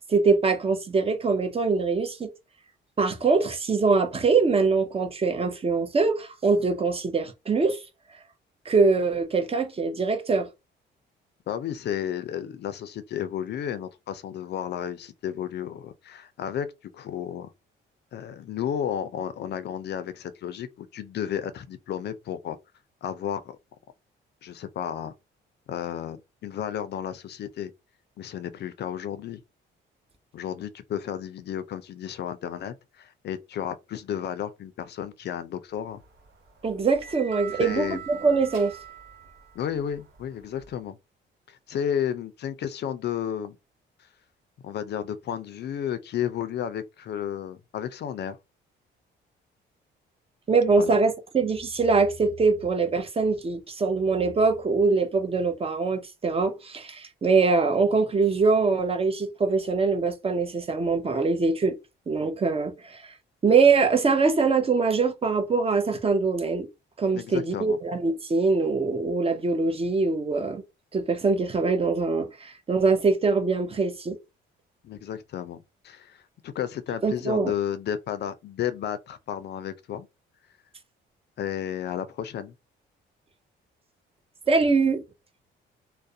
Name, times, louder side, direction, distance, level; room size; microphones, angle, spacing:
voice 1, 0.1-2.3 3.0-7.8 8.7-10.5 36.6-38.7 50.5-61.7 62.1-63.1 63.4-66.7 67.0-70.6 70.9-74.2 77.0-77.5 84.5-85.0, right 4 dB, 30° right, 0.6 m, -23 dB
voice 2, 11.5-16.7 16.9-17.5 18.1-22.6 23.0-23.6 24.4-25.1 25.7-27.7 28.2-29.4 30.3-36.0 37.5-38.0 39.5-41.0 41.5-43.6 44.6-48.4 50.8-50.9 67.1-67.8 74.8-80.1 81.4-82.5, left 9 dB, 60° left, 0.4 m, -32 dB
sound 1, 35.9-40.7, right 9 dB, 60° right, 1.3 m, -43 dB
2.4 x 2.0 x 2.6 m
cardioid pair, 90°, 20 cm